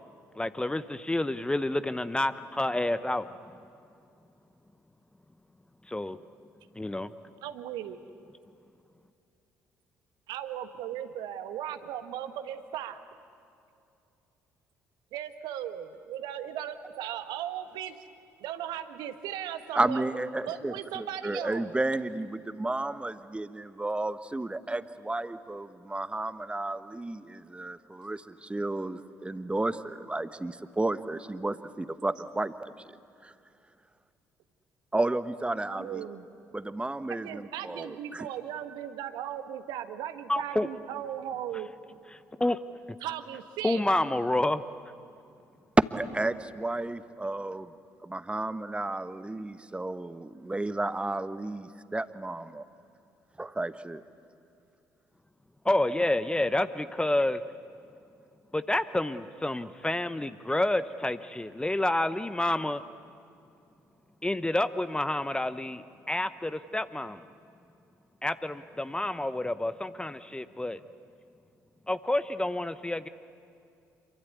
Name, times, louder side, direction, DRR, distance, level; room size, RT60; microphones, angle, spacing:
voice 1, 0.4-3.3 5.9-6.2 6.8-7.1 40.3-40.7 42.4-42.6 43.6-44.6 55.6-57.4 58.5-62.8 64.2-67.2 68.2-70.8 71.9-73.1, left 1 dB, 10° left, 12 dB, 0.9 m, -29 dB
voice 2, 7.4-8.0 10.3-13.0 15.1-17.9 18.4-20.0 20.5-21.7 35.7-36.3 37.1-41.7 43.0-43.8 45.0-45.1, right 10 dB, 65° right, 9 dB, 1.5 m, -37 dB
voice 3, 19.7-32.7 33.2-33.3 34.9-36.1 36.5-38.3 45.8-47.7 48.0-52.6 53.4-54.0, right 2 dB, 15° right, 12 dB, 1.2 m, -32 dB
27.0 x 24.0 x 8.4 m, 2.5 s
figure-of-eight pair, 50°, 8 cm